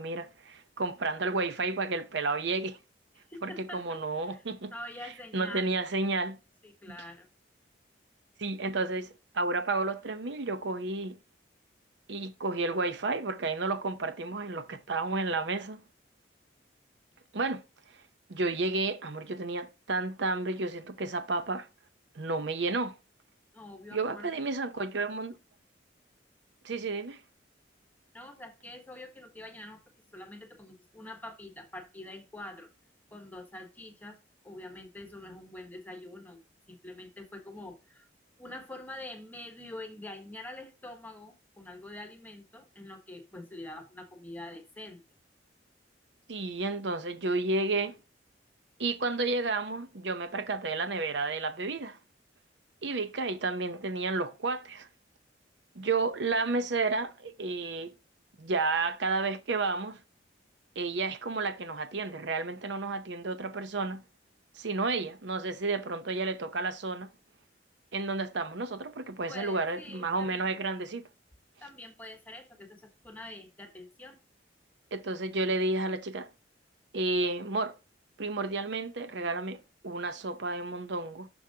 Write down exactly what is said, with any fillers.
Mira, comprando el wifi para que el pelado llegue, porque como no, no tenía señal. Sí, claro. Sí, entonces Aura pagó los tres mil, yo cogí y cogí el wifi, porque ahí nos los compartimos en los que estábamos en la mesa. Bueno, yo llegué, amor, yo tenía tanta hambre, yo siento que esa papa no me llenó. Obvio, yo voy a pedir mi sancocho de mundo. Sí, sí, dime. No, o sea, es que es obvio que no te iba a llenar porque solamente te comes una papita partida en cuatro con dos salchichas. Obviamente eso no es un buen desayuno. Simplemente fue como una forma de medio engañar al estómago con algo de alimento en lo que pues le dabas una comida decente. Sí, entonces yo llegué y cuando llegamos yo me percaté de la nevera de las bebidas y vi que ahí también tenían los cuates. Yo, la mesera, eh, ya cada vez que vamos, ella es como la que nos atiende. Realmente no nos atiende otra persona, sino ella. No sé si de pronto ella le toca la zona en donde estamos nosotros, porque pues ese lugar sí, más o menos es grandecito. También puede ser eso, que esa es zona de, de atención. Entonces yo le dije a la chica, eh, amor, primordialmente regálame una sopa de mondongo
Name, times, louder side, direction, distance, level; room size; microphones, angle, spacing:
voice 1, 0.0-2.8 3.4-4.7 5.3-6.4 8.4-11.2 12.1-15.8 17.3-17.6 18.3-21.7 22.1-22.9 23.9-25.3 26.6-27.2 46.3-48.0 48.8-52.0 52.8-54.9 55.7-57.9 58.4-60.0 60.8-64.0 64.5-67.1 67.9-71.1 74.9-76.3 76.9-77.7 78.2-81.3, right 3 dB, 70° right, 0.7 m, -31 dB
voice 2, 3.3-4.4 4.7-5.7 6.6-7.3 23.5-24.5 28.1-29.8 30.1-32.7 33.1-34.2 34.4-38.1 38.4-45.0 69.3-70.4 71.6-74.2, left 1 dB, 10° left, 1.1 m, -45 dB
7.0 x 6.3 x 2.8 m
head